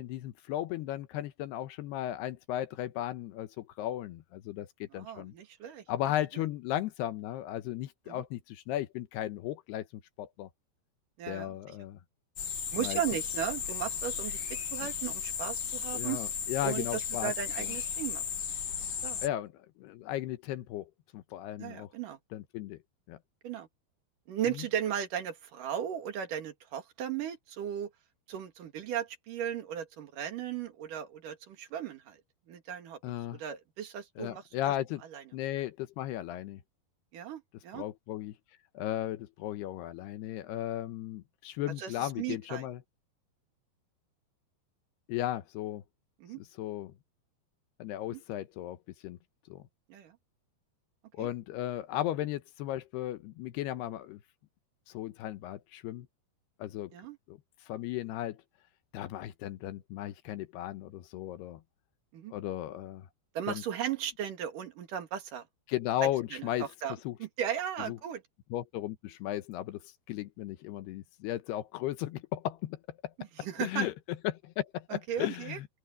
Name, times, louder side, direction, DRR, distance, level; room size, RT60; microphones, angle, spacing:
voice 1, 0.0-5.3 5.9-10.5 11.3-12.0 12.7-13.0 15.9-17.3 17.6-17.7 19.2-21.9 22.3-22.8 23.1-23.2 24.5-24.7 33.0-33.4 34.2-35.0 35.3-36.6 37.7-38.4 38.7-42.8 45.1-45.8 46.4-46.9 47.8-48.8 49.0-49.2 49.5-49.6 51.1-54.2 54.9-56.1 56.6-56.9 57.3-57.4 57.7-58.4 58.9-61.6 62.3-63.1 63.5-63.6 65.7-66.7 67.0-67.2 67.8-68.0 68.5-73.1 73.4-73.9 74.2-75.7, left 13 dB, 75° left, 2.9 m, -36 dB
voice 2, 4.9-5.8 6.3-6.4 8.1-8.2 11.2-11.6 12.7-14.4 14.7-16.2 16.6-18.2 19.0-19.2 21.6-22.2 23.4-23.7 24.3-27.9 28.3-32.2 32.5-33.0 33.3-34.7 35.1-35.2 37.1-37.8 41.8-42.6 46.2-46.4 48.1-48.2 49.9-50.2 51.2-51.3 56.9-57.2 62.1-62.3 63.3-65.4 66.0-66.9 67.2-68.2 73.4-73.9 74.9-75.6, right 9 dB, 55° right, 3.2 m, -36 dB
sound 1, 12.4-19.3, left 7 dB, 50° left, 2.5 m, -35 dB
open air
omnidirectional pair, 4.8 m